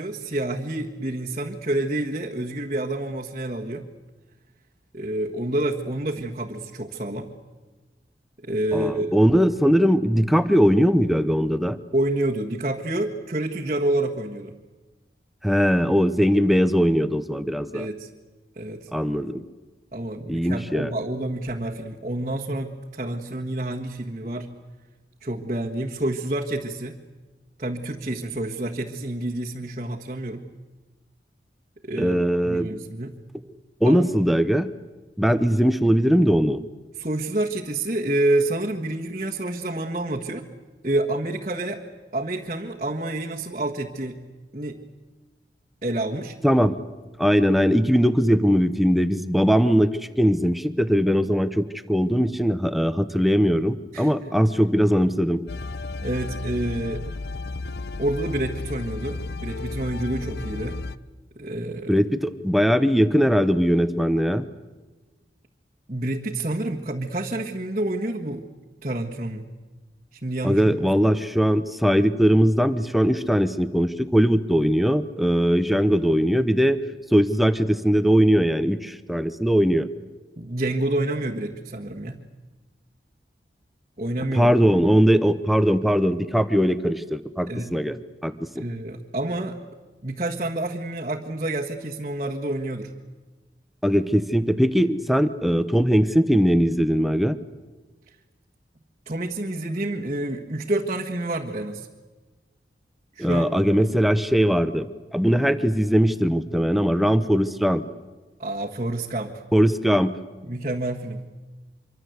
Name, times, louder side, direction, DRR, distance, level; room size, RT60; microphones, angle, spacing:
voice 1, 0.0-3.8 4.9-7.3 8.4-9.1 11.9-14.6 17.7-18.1 18.6-18.9 19.9-24.5 25.2-27.0 27.6-30.4 31.8-32.2 32.4-33.1 33.8-34.1 37.0-40.4 40.8-41.8 42.1-44.2 44.5-44.8 45.8-46.4 53.9-54.3 56.0-57.0 58.0-60.8 61.3-61.9 65.9-68.4 68.8-69.5 70.1-70.8 80.4-82.2 84.0-84.5 87.5-87.7 88.5-89.6 90.0-92.9 99.0-101.9 103.1-103.5 108.4-109.3 110.5-111.2, right 1 dB, 40° right, -2 dB, 1.6 m, -28 dB
voice 2, 8.7-11.8 15.4-17.9 18.9-19.4 20.3-20.9 32.0-32.7 33.8-34.7 35.2-36.6 46.4-46.8 47.2-49.9 50.2-55.4 61.9-64.4 70.4-76.8 77.1-79.9 84.3-88.0 88.2-88.6 93.8-97.4 103.2-107.8 109.5-110.2, equal, ahead, 11 dB, 0.9 m, -20 dB
sound 1, 55.5-61.0, left 3 dB, 65° left, 0.8 m, -33 dB
25.5 x 24.5 x 8.1 m, 1.2 s
head